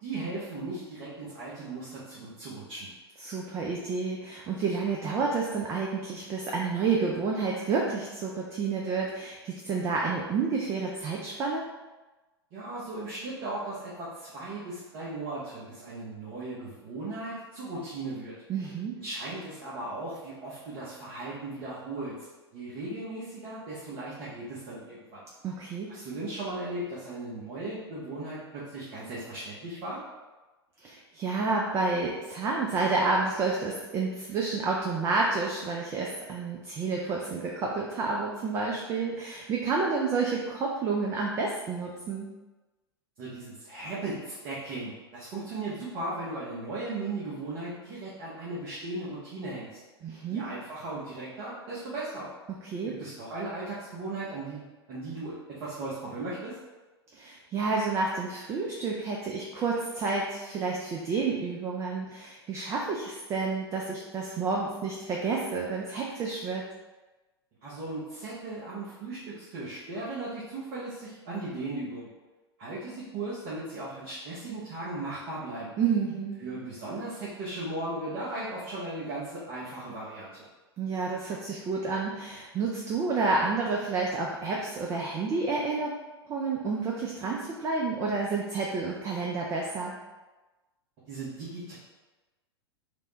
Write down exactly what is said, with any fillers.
Die helfen, nicht direkt ins alte Muster zurückzurutschen. Super Idee. Und wie lange dauert es dann eigentlich, bis eine neue Gewohnheit wirklich zur Routine wird? Gibt es denn da eine ungefähre Zeitspanne? Ja, so im Schnitt dauert das etwa zwei bis drei Monate, bis eine neue Gewohnheit zur Routine wird. Mhm. Entscheidend ist aber auch, wie oft du das Verhalten wiederholst. Je regelmäßiger, desto leichter geht es dann irgendwann. Okay. Hast du denn schon mal erlebt, dass eine neue Gewohnheit plötzlich ganz selbstverständlich war? Ja, bei Zahnseide abends läuft es inzwischen automatisch, weil ich es an Zähneputzen gekoppelt habe zum Beispiel. Wie kann man denn solche Kopplungen am besten nutzen? So dieses Habit Stacking, das funktioniert super, wenn du eine neue Mini-Gewohnheit direkt an eine bestehende Routine hängst. Je Mhm. einfacher und direkter, desto besser. Gibt Okay. es noch eine Alltagsgewohnheit, an die, an die du etwas Neues koppeln möchtest? Ja, also nach dem Frühstück hätte ich kurz Zeit vielleicht für Dehnübungen. Wie schaffe ich es denn, dass ich das morgens nicht vergesse, wenn es hektisch wird? Also ein Zettel am Frühstückstisch, der erinnert dich zuverlässig an die Dehnübung. Halte sie kurz, damit sie auch an stressigen Tagen machbar bleiben. Mhm. Für besonders hektische Morgen, da reicht oft schon eine ganze einfache Variante. Ja, das hört sich gut an. Nutzt du oder andere vielleicht auch Apps oder Handy-Erinnerungen, um wirklich dran zu bleiben? Oder sind Zettel und Kalender besser? Diese digitale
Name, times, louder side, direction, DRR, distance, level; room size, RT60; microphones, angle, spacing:
voice 1, 0.0-2.9 12.5-18.3 19.0-22.1 22.5-25.3 25.9-30.0 43.2-49.8 50.3-52.3 52.9-56.6 67.6-72.1 72.6-75.8 76.4-80.5 91.1-91.7, right 2 dB, 40° right, -7 dB, 0.8 m, -37 dB
voice 2, 3.2-11.7 18.5-19.0 25.4-25.9 30.8-42.3 50.0-50.5 52.6-52.9 57.1-66.6 75.8-76.4 80.8-86.0 86.3-89.9, right 4 dB, 20° right, -1 dB, 0.4 m, -30 dB
3.3 x 2.1 x 3.7 m, 1.2 s
figure-of-eight pair, 95°, 14 cm